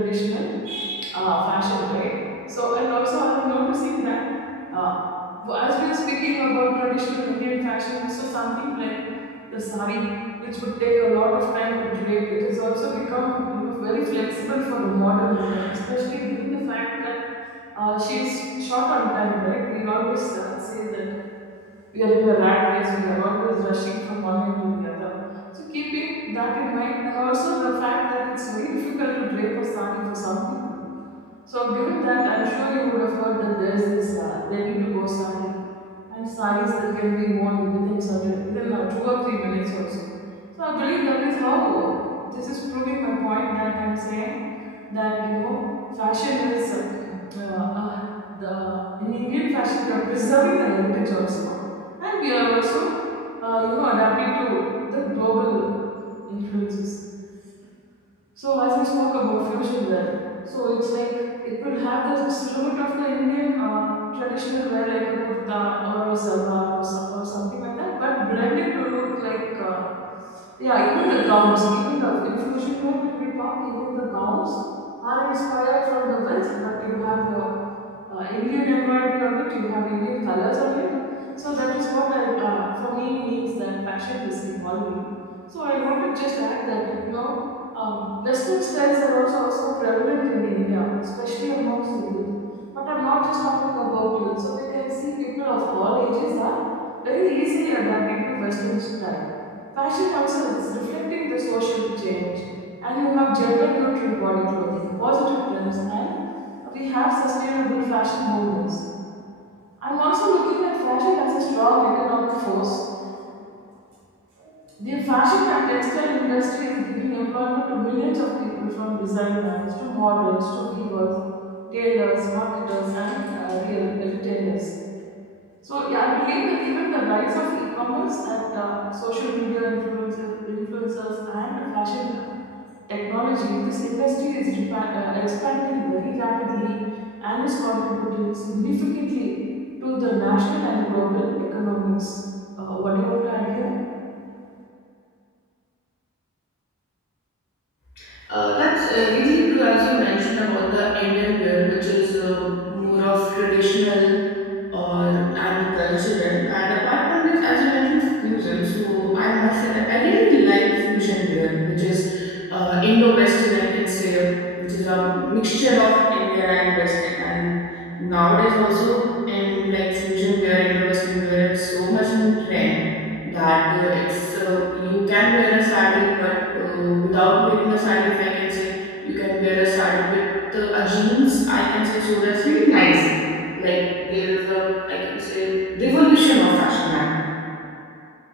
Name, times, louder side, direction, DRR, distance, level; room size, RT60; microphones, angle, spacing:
voice 1, 0.0-2.1 2.5-4.3 4.7-5.0 5.4-9.0 9.5-10.1 10.4-17.2 17.7-21.1 21.9-25.1 25.5-30.8 31.5-35.6 36.1-40.1 40.6-42.0 42.3-44.4 44.9-45.6 46.0-48.0 48.3-51.6 52.0-53.0 53.4-55.7 56.3-56.9 58.4-60.1 60.5-69.9 70.6-74.6 75.0-77.5 78.1-80.9 81.4-85.1 85.5-87.4 87.7-92.2 92.7-96.6 97.0-99.2 99.8-102.4 102.8-106.1 106.6-108.8 109.8-112.8 114.4-121.2 121.7-124.7 125.6-132.3 132.9-136.8 137.2-139.4 139.8-142.2 142.6-143.7, right 1 dB, 85° right, -5 dB, 0.7 m, -23 dB
voice 2, 148.0-154.2 154.7-164.3 164.6-167.5 168.0-172.8 173.2-180.2 180.5-183.1 183.6-187.0, equal, 55° left, -9 dB, 0.6 m, -19 dB
3.1 x 2.3 x 2.6 m, 2.5 s
head